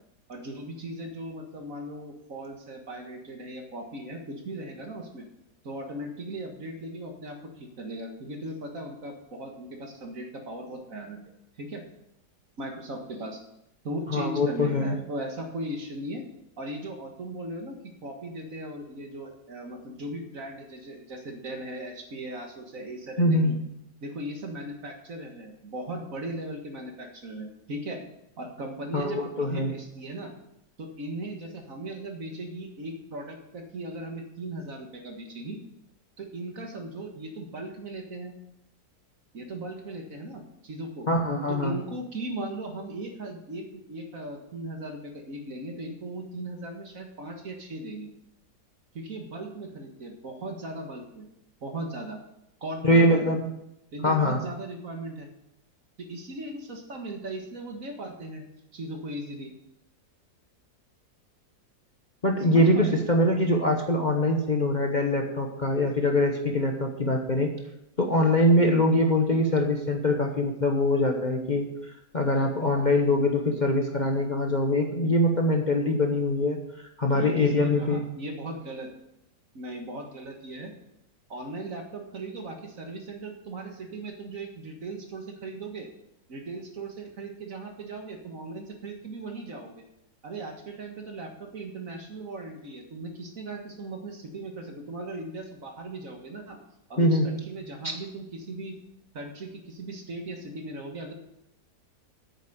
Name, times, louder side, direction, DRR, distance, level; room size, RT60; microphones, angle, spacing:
voice 1, 0.3-5.2 5.6-11.2 11.6-11.8 12.6-13.4 13.8-16.2 16.6-23.6 24.0-28.0 28.4-30.3 30.8-35.6 36.2-38.3 39.3-41.1 41.5-48.1 48.9-51.3 51.6-52.2 52.6-53.3 53.9-55.3 56.0-58.4 58.7-59.5 62.5-63.0 77.1-78.9 79.5-80.7 81.3-85.9 86.3-89.8 90.2-96.6 96.9-98.7 99.1-101.1, right 1 dB, 55° right, 3 dB, 2.0 m, -38 dB
voice 2, 14.1-15.0 23.2-23.5 28.9-29.7 41.1-41.7 52.8-53.5 54.0-54.4 62.2-67.5 68.0-71.7 72.1-78.0 97.0-97.3, left 1 dB, 30° left, 2 dB, 1.0 m, -23 dB
9.1 x 7.1 x 7.9 m, 0.83 s
omnidirectional pair, 1.8 m